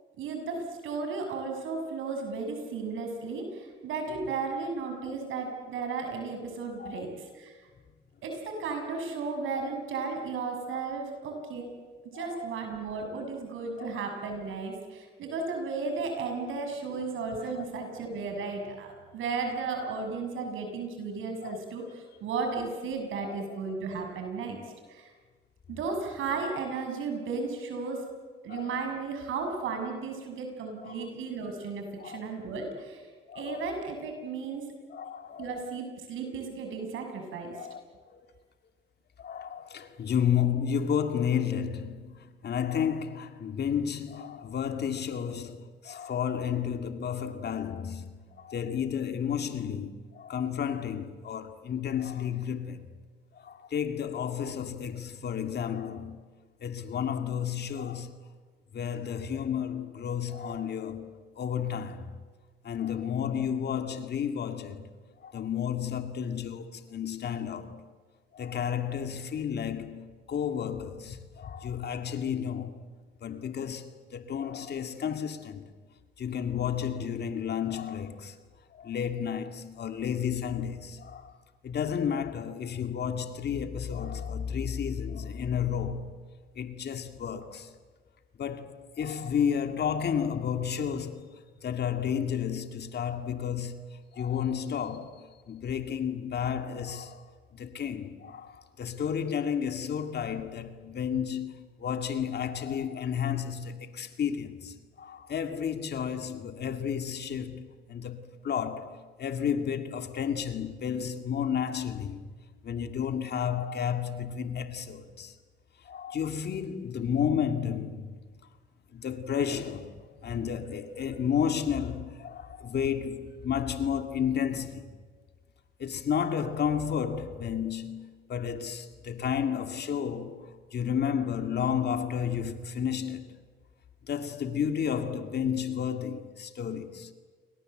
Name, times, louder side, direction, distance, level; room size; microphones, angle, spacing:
voice 1, 0.2-7.6 8.2-11.7 12.1-24.6 24.9-25.1 25.7-28.0 28.4-33.0 33.3-34.6 35.4-37.7, right 4 dB, 85° right, 6.6 m, -34 dB
voice 2, 12.1-12.5 13.8-14.0 17.6-17.7 21.4-21.6 23.2-23.6 24.6-24.7 28.5-28.8 30.8-31.1 32.0-32.5 33.3-33.7 34.9-35.5 37.5-37.8 38.1-38.2 39.2-52.9 53.4-56.2 56.6-58.1 58.7-62.0 62.6-64.9 65.2-67.8 68.3-72.9 73.2-75.7 76.2-78.4 78.7-81.3 81.6-86.1 86.6-87.7 88.4-91.3 91.6-93.8 94.1-97.2 97.5-112.3 112.6-115.3 115.9-118.2 118.9-124.9 125.8-133.4 134.1-137.1, left 8 dB, 55° left, 2.4 m, -32 dB
29.0 x 24.0 x 7.9 m
cardioid pair, 90°, 20 cm